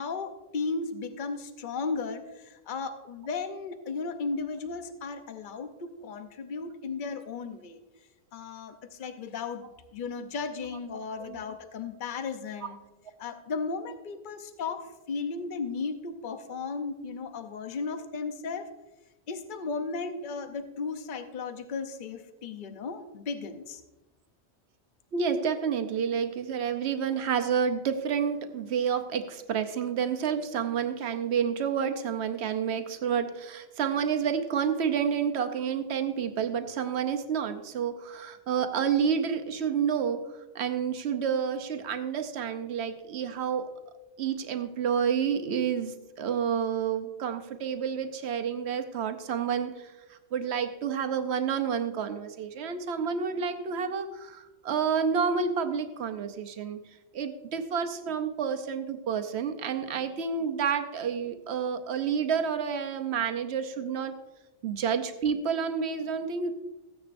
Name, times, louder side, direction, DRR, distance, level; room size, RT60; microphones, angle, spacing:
voice 1, 0.0-7.8 8.3-12.8 13.2-18.7 19.3-23.8, left 4 dB, 50° left, 8 dB, 0.9 m, -35 dB
voice 2, 25.1-43.7 44.2-56.8 57.1-64.1 64.6-66.5, right 7 dB, 75° right, 7 dB, 1.1 m, -29 dB
14.5 x 9.5 x 2.6 m, 1.0 s
omnidirectional pair, 1.1 m